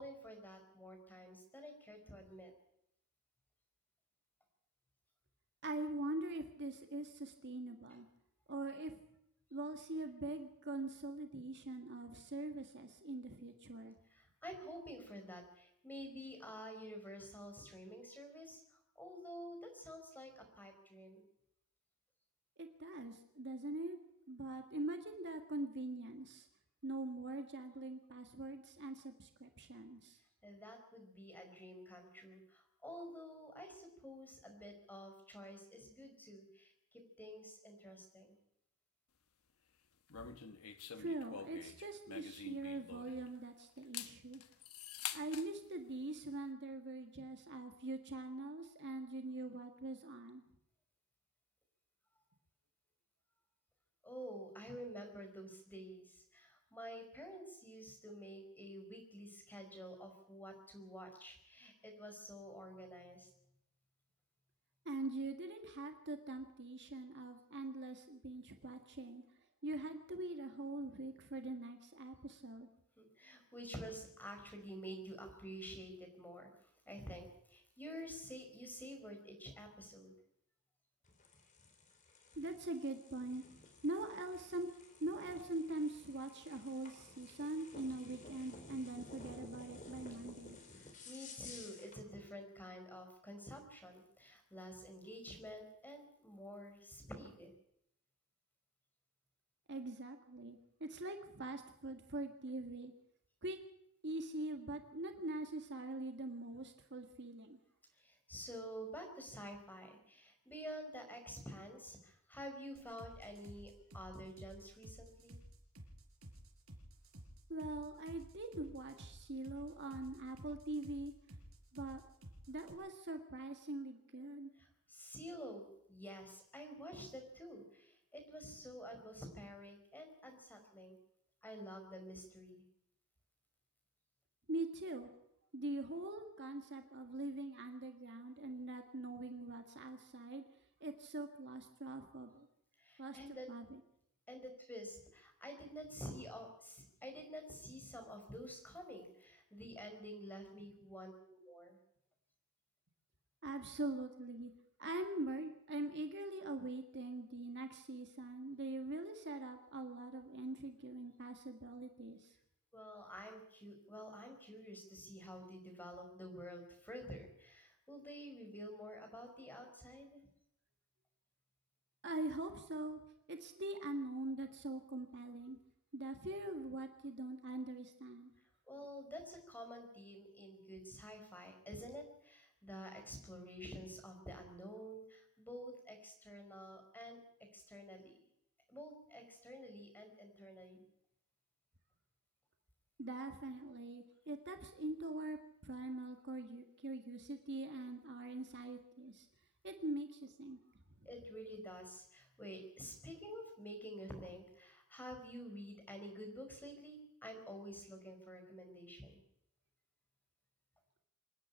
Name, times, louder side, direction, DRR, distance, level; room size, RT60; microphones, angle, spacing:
voice 1, 0.0-2.5 14.1-18.6 18.9-21.2 30.4-38.4 54.0-63.3 73.0-80.1 90.8-97.5 107.9-115.4 124.6-131.0 131.4-132.6 142.8-143.5 144.3-151.8 162.7-170.2 178.7-187.2 187.5-188.2 188.7-190.8 201.0-209.2, equal, 10° left, 4 dB, 4.9 m, -50 dB
voice 2, 5.6-8.1 8.5-9.0 9.5-14.0 22.6-24.0 24.3-26.5 26.8-30.2 40.2-40.4 40.9-44.4 45.1-50.4 64.9-69.2 69.6-72.7 82.4-83.4 83.8-84.7 85.0-90.6 99.7-102.9 103.4-103.6 104.0-107.6 117.5-121.1 121.7-122.0 122.5-124.5 134.5-135.1 135.5-140.4 140.8-142.5 143.0-143.2 143.5-143.8 153.4-154.5 154.8-162.3 172.0-173.0 173.3-175.6 175.9-178.3 193.0-199.3 199.6-200.6 201.0-201.1, right 2 dB, 50° right, 6 dB, 1.8 m, -43 dB
sound 1, 40.1-43.4 43.8-45.5, left 8 dB, 75° left, 1.2 m, -47 dB
sound 2, 81.0-92.0, left 3 dB, 35° left, 3.4 m, -55 dB
sound 3, 112.7-122.7, right 1 dB, 70° right, 5.0 m, -55 dB
26.5 x 10.0 x 10.0 m, 0.76 s
head